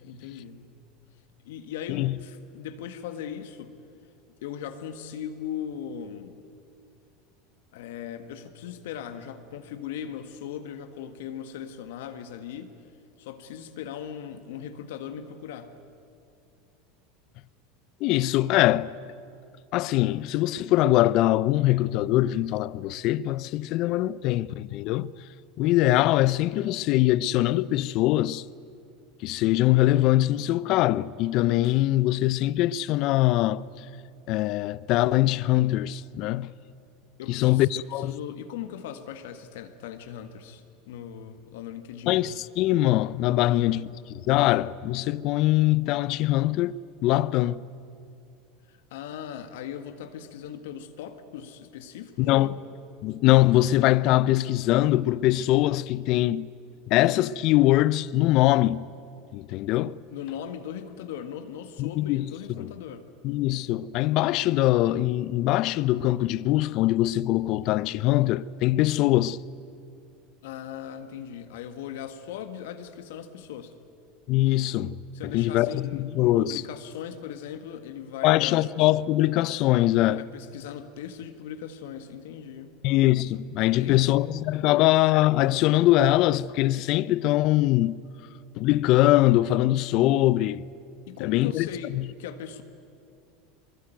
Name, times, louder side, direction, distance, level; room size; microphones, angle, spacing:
voice 1, 0.0-0.7 1.4-3.7 4.4-6.4 7.7-12.7 13.2-15.7 37.2-42.2 43.4-43.8 48.7-52.6 60.1-63.1 70.4-73.7 75.1-78.6 79.9-82.7 83.7-84.0 91.1-92.6, left 9 dB, 70° left, 1.7 m, -39 dB
voice 2, 18.0-18.9 19.7-25.1 25.6-28.4 29.2-33.8 34.3-36.5 37.3-38.1 42.1-47.7 52.2-52.5 53.0-56.5 56.9-58.9 59.3-60.0 61.8-62.3 62.6-62.7 63.2-69.4 74.3-75.0 75.3-76.6 78.2-80.3 82.8-88.0 88.6-90.6 91.2-91.7 91.9-92.1, left 16 dB, 55° left, 0.6 m, -22 dB
23.0 x 21.0 x 9.2 m
hypercardioid pair, 90°, 0 cm